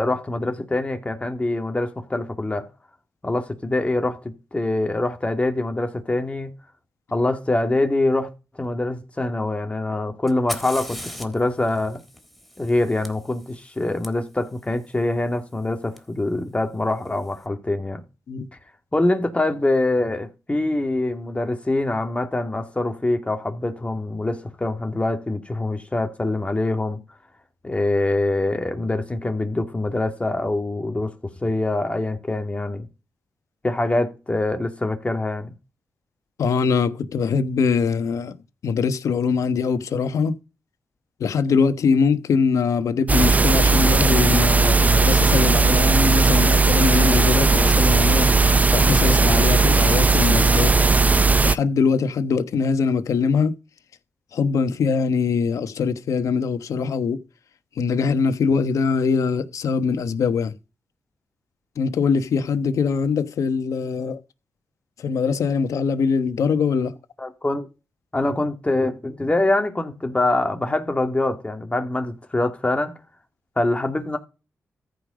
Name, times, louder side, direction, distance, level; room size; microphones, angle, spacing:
voice 1, 0.0-2.7 3.2-6.5 7.1-8.3 8.6-12.0 12.6-18.0 18.9-27.0 27.6-31.1 31.4-32.9 33.6-35.5 67.2-67.7 68.1-72.9 73.6-74.2, left 2 dB, 25° left, 2.6 m, -24 dB
Fire, 10.3-14.1 16.0-16.1 16.9-17.3, equal, ahead, 3.7 m, -39 dB
voice 2, 36.4-38.4 38.6-40.4 41.2-48.3 48.7-50.7 51.4-53.5 54.3-57.2 57.8-60.5 61.8-64.2 65.0-66.9, left 5 dB, 80° left, 1.1 m, -22 dB
sound 1, 43.1-51.6, right 3 dB, 30° right, 0.6 m, -17 dB
14.5 x 5.2 x 5.2 m
cardioid pair, 55°, 5 cm